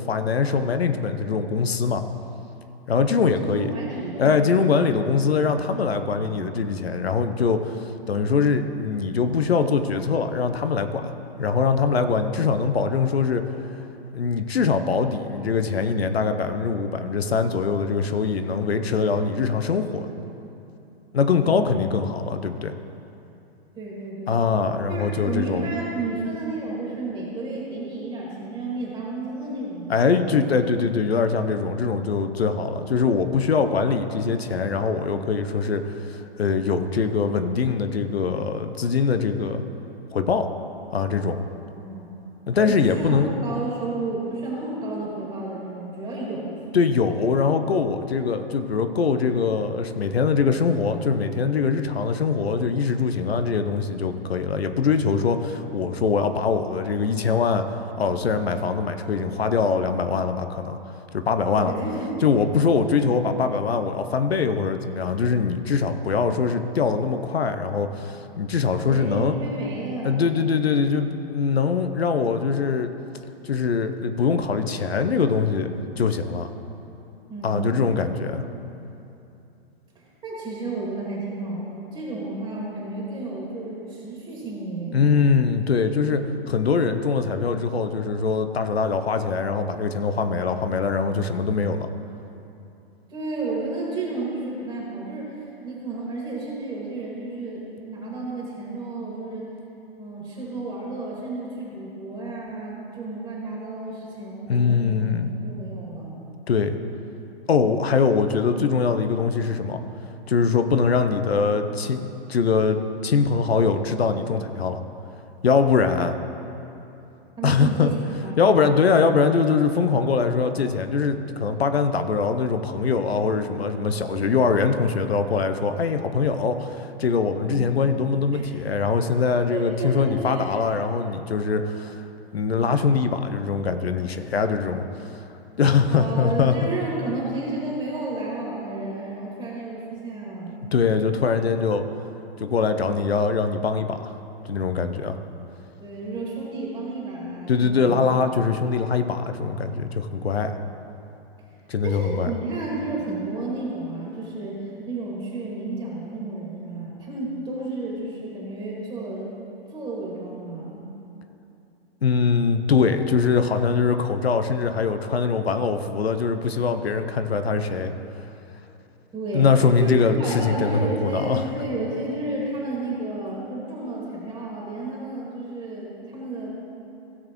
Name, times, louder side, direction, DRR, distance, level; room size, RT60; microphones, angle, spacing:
voice 1, 0.0-2.0 2.9-3.7 4.2-11.1 11.4-13.4 14.1-20.1 21.1-22.7 24.3-25.7 29.9-39.6 40.1-40.5 40.9-41.4 42.5-43.3 46.7-60.8 61.1-61.7 62.2-69.4 70.0-72.9 73.4-75.7 76.0-76.5 77.4-78.5 84.9-91.9 104.5-105.3 106.5-106.8 107.5-109.8 110.3-112.0 112.3-114.8 115.4-116.2 117.4-117.9 118.4-132.0 132.3-134.9 135.6-136.7 140.7-141.8 142.4-144.1 144.5-145.2 147.5-150.5 151.7-152.3 162.0-167.9 169.3-171.4, left 5 dB, 80° left, 8 dB, 0.7 m, -22 dB
voice 2, 3.4-4.7 6.2-6.6 21.4-21.8 23.8-24.4 24.9-30.0 41.8-42.2 42.6-46.6 61.5-62.1 62.8-63.1 68.9-70.3 77.3-78.0 79.9-85.2 93.1-95.4 95.6-99.5 100.0-106.3 117.4-117.9 118.2-118.6 127.4-127.8 128.3-128.4 129.5-130.5 135.9-140.6 145.8-148.0 151.8-159.3 159.7-160.8 169.1-169.5 169.8-176.5, right 2 dB, 15° right, -4 dB, 2.1 m, -32 dB
16.0 x 6.7 x 3.0 m, 2.8 s
figure-of-eight pair, 115°, 31 cm